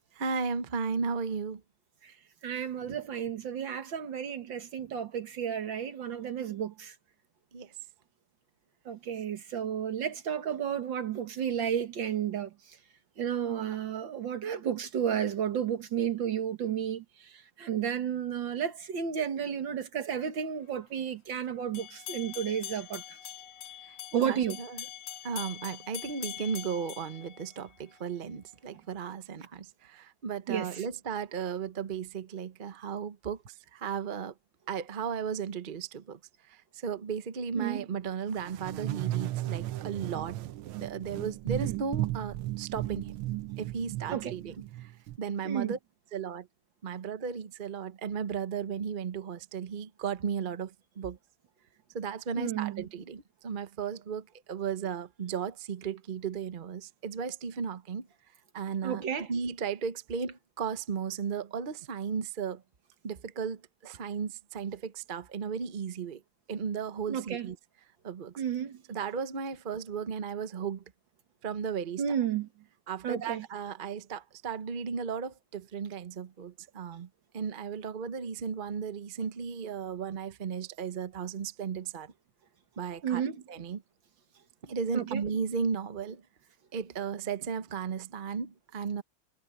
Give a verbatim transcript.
Hi, I'm fine. How are you? I'm also fine. So we have some very interesting topics here, right? One of them is books. Yes. Okay, so let's talk about what books we like and uh, you know uh, what are books to us. What do books mean to you, to me, and then uh, let's in general, you know, discuss everything what we can about books in today's uh, podcast. Over Yeah, to you. sure. Um, I, I think we can go on with this topic for lengths, like for hours and hours. But uh, Yes. let's start uh, with the basic, like uh, how books have a, I, how I was introduced to books. So basically, my Mm. maternal grandfather, he reads like a lot. There, there was there is no uh, stopping him if he starts Okay. reading. Then my mother Mm. reads a lot. My brother reads a lot, and my brother, when he went to hostel, he got me a lot of books. So that's when I Mm. started reading. So my first book was uh, George's Secret Key to the Universe. It's by Stephen Hawking, and uh, Okay. he tried to explain cosmos and the all the science, uh, difficult science, scientific stuff in a very easy way in the whole Okay. series of books. Mm-hmm. So that was my first book, and I was hooked from the very start. Mm. After that, Okay. uh, I sta- started reading a lot of different kinds of books. Um, and I will talk about the recent one. The recently uh, one I finished is A Thousand Splendid Sun by Khaled Mm-hmm. Hosseini. It is an Okay. amazing novel. It uh, sets in Afghanistan, and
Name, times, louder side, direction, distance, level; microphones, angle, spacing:
voice 1, 0.1-1.6 7.5-7.7 24.2-24.8 25.2-34.3 34.7-36.2 36.5-40.4 40.8-43.2 43.6-44.5 44.8-44.9 45.2-45.8 46.1-46.5 46.8-51.2 51.9-58.1 58.5-62.6 63.0-66.2 66.5-67.6 68.0-68.3 68.9-70.8 71.4-72.0 72.9-77.1 77.3-82.1 82.8-83.8 84.6-86.2 86.7-89.0, right 6 dB, 50° right, 0.6 m, -35 dB
voice 2, 2.4-6.9 8.9-12.5 13.2-17.3 17.6-23.0 24.1-24.6 30.5-30.8 37.6-37.9 41.6-41.8 44.1-44.3 45.4-45.8 52.4-52.9 58.8-59.3 67.1-67.5 68.4-68.8 72.0-72.5 73.0-73.5 83.0-83.4 84.9-85.2, right 8 dB, 65° right, 2.3 m, -32 dB
sound 1, 21.7-28.0, left 11 dB, 65° left, 2.2 m, -43 dB
metal ball balloon, 38.4-45.2, right 15 dB, 85° right, 1.6 m, -35 dB
omnidirectional pair, 2.3 m